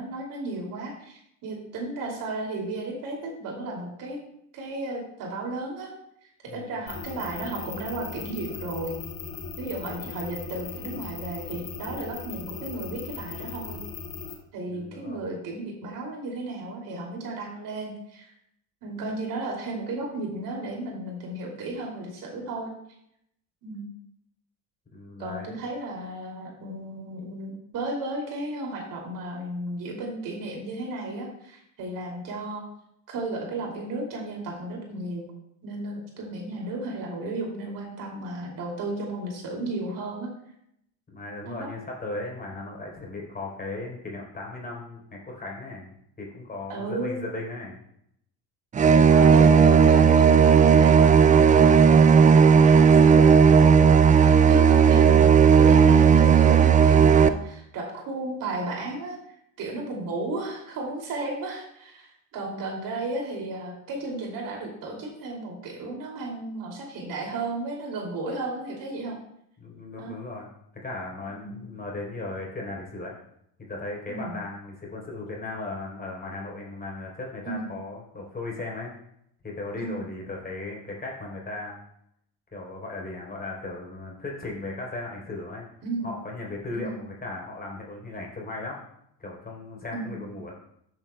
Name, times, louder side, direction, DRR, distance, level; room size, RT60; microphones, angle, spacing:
voice 1, 0.0-4.2 4.5-5.9 6.2-9.0 9.6-13.8 14.5-18.3 18.8-22.7 23.6-23.9 25.2-32.6 33.1-35.3 35.6-40.3 41.4-41.7 46.7-47.2 49.0-53.4 54.1-59.2 59.6-69.2 70.0-70.1 71.3-71.6 74.1-74.4 77.4-77.7 79.7-80.1 85.8-86.1 86.7-87.0 89.9-90.2, right 2 dB, 60° right, 0 dB, 2.7 m, -34 dB
voice 2, 6.4-6.8 14.7-15.3 24.9-25.5 41.1-47.8 69.6-70.5 70.7-73.1 73.7-78.9 79.4-81.8 82.5-85.7 86.0-88.8 89.2-90.5, left 2 dB, 25° left, -2 dB, 3.6 m, -37 dB
sound 1, 6.9-14.3, left 5 dB, 70° left, 2.5 m, -38 dB
sound 2, 48.7-57.3, right 6 dB, 20° right, 0.4 m, -15 dB
12.5 x 7.8 x 2.3 m, 0.75 s
supercardioid pair, 85°, 37 cm